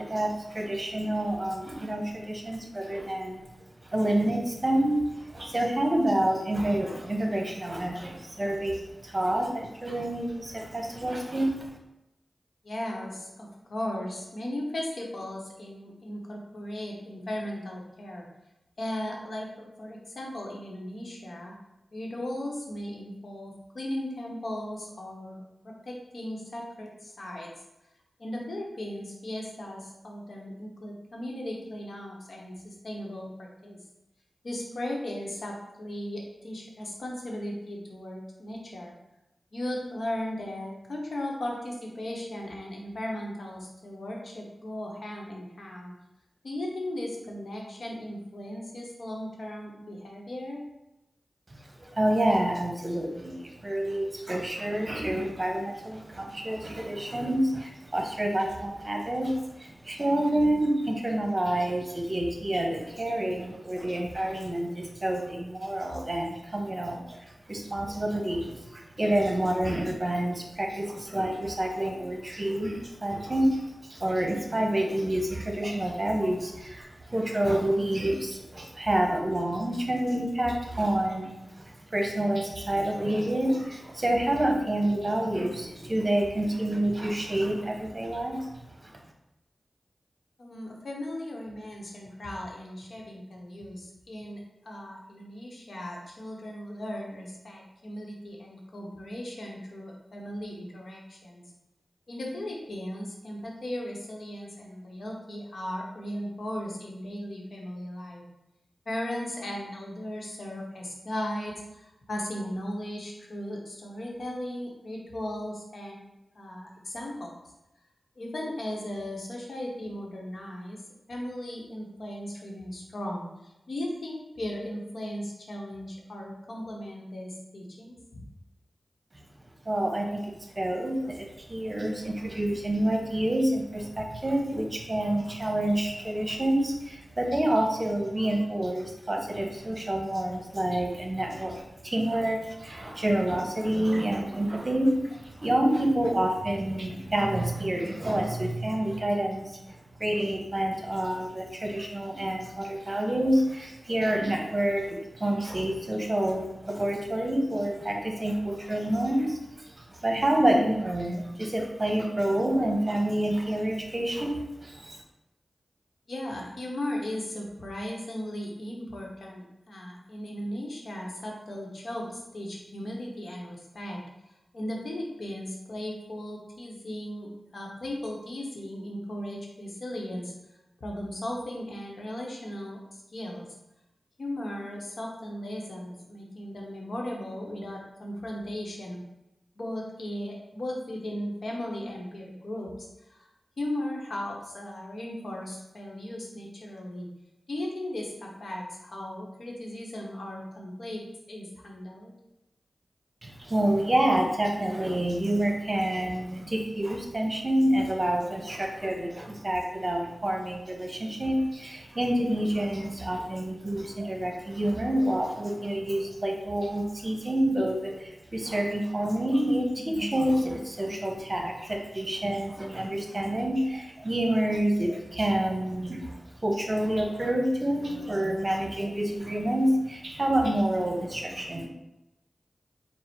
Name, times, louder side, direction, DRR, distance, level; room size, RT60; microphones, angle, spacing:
voice 1, 0.0-3.4 3.8-11.7 51.6-88.9 129.6-165.0 203.2-231.7, right 1 dB, 35° right, 1 dB, 0.8 m, -28 dB
voice 2, 12.6-18.2 18.8-19.5 19.8-21.5 21.9-27.5 28.2-33.8 34.4-38.9 39.5-45.9 46.4-50.6 90.4-94.4 94.6-101.4 102.1-108.2 108.9-116.0 116.3-117.4 118.2-120.8 121.1-128.2 166.1-174.0 174.5-180.3 180.8-183.4 184.2-189.0 189.6-193.3 193.6-197.1 197.5-201.0 201.3-202.1, left 1 dB, 75° left, -1 dB, 0.8 m, -37 dB
4.1 x 2.0 x 4.4 m, 0.91 s
cardioid pair, 45°, 0 cm